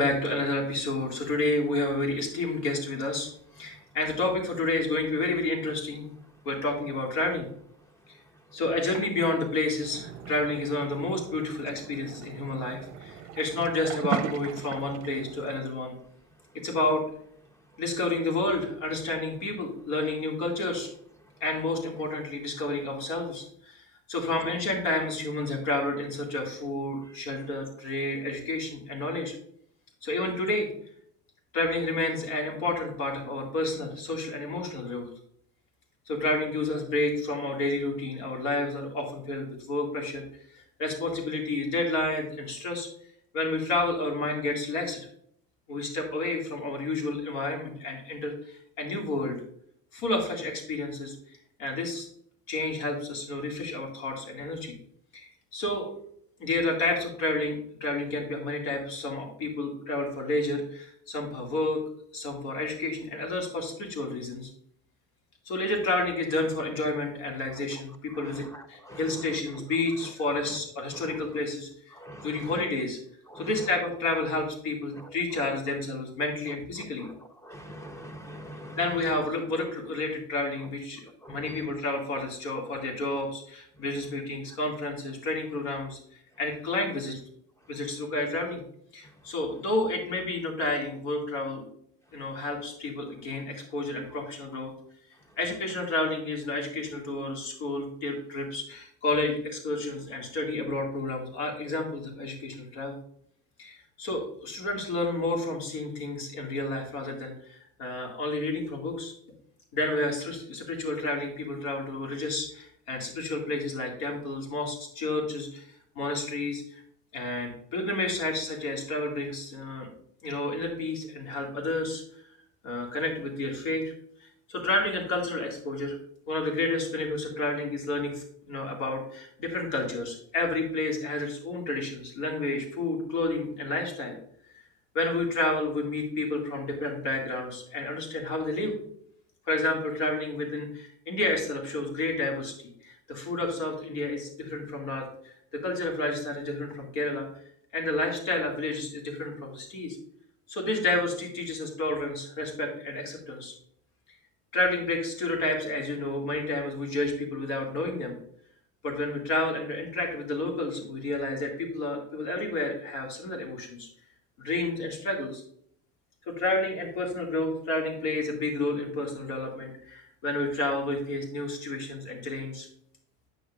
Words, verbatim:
Back to another episode. So today we have a very esteemed guest with us, and the topic for today is going to be very very interesting. We're talking about traveling. So a journey beyond the places. Traveling is one of the most beautiful experiences in human life. It's not just about moving from one place to another one. It's about discovering the world, understanding people, learning new cultures, and most importantly, discovering ourselves. So, from ancient times, humans have traveled in search of food, shelter, trade, education, and knowledge. So, even today, traveling remains an important part of our personal, social, and emotional growth. So, traveling gives us break from our daily routine. Our lives are often filled with work pressure, responsibilities, deadlines, and stress. When we travel, our mind gets relaxed. We step away from our usual environment and enter a new world full of fresh experiences. And this change helps us you know, refresh our thoughts and energy. So there are types of traveling. Traveling can be of many types. Some people travel for leisure, some for work, some for education, and others for spiritual reasons. So leisure traveling is done for enjoyment and relaxation. People visit hill stations, beaches, forests, or historical places during holidays. So this type of travel helps people recharge themselves mentally and physically. Then we have work-related traveling, which many people travel for this job, for their jobs, business meetings, conferences, training programs, and client visits. Visits require traveling. So though it may be you know, tiring, work travel you know helps people gain exposure and professional growth. Educational traveling is you know, educational tours, school trip- trips, college excursions, and study abroad programs are examples of educational travel. So students learn more from seeing things in real life rather than uh, only reading from books. Then we have spir- spiritual traveling. People travel to religious and spiritual places like temples, mosques, churches, monasteries, and pilgrimage sites such as travel brings uh, you know inner peace and help others uh, connect with their faith. So traveling and cultural exposure. One of the greatest benefits of traveling is learning you know about different cultures. Every place has its own traditions, language, food, clothing, and lifestyle. When we travel, we meet people from different backgrounds and understand how they live. For example, traveling within India itself shows great diversity. The food of South India is different from North, the culture of Rajasthan is different from Kerala, and the lifestyle of villages is different from the cities. So, this diversity teaches us tolerance, respect, and acceptance. Traveling breaks stereotypes, as you know, many times we judge people without knowing them. But when we travel and interact with the locals, we realize that people are people everywhere have similar emotions, dreams, and struggles. So traveling and personal growth, traveling plays a big role in personal development. When we travel, we face new situations and challenges.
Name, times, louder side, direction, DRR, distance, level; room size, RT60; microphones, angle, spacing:
voice 1, 0.0-3.3 3.6-6.1 6.5-7.5 8.1-8.2 8.5-15.9 16.6-17.0 17.8-20.9 21.4-29.3 30.0-30.7 31.5-35.1 36.1-40.2 40.5-42.9 43.3-45.0 45.7-49.4 49.9-51.2 51.6-52.1 52.5-54.8 55.1-55.9 56.4-61.8 62.1-64.5 65.5-72.0 72.2-73.0 73.4-77.1 78.8-86.0 86.4-87.2 87.7-88.6 88.9-91.6 92.1-94.7 95.4-102.9 103.6-109.1 109.7-116.8 117.1-119.9 120.2-122.0 122.6-123.8 124.2-125.9 126.3-134.2 134.5-134.6 134.9-138.7 139.5-142.5 142.8-147.3 147.7-150.0 150.5-153.5 154.5-158.2 158.8-163.9 164.4-165.4 166.3-172.7, left 2 dB, 85° left, 1 dB, 2.2 m, -30 dB
sound 1, 9.8-15.6, right 9 dB, 45° right, 0.6 m, -38 dB
voice 2, 68.1-69.6 70.4-70.6 70.9-71.4 71.9-72.6 73.3-73.7 74.9-75.1 75.4-75.5 77.0-77.2 77.4-78.8 81.2-81.7, equal, 10° left, 6 dB, 0.8 m, -44 dB
9.1 x 7.0 x 2.4 m, 0.65 s
cardioid pair, 135°, 36 cm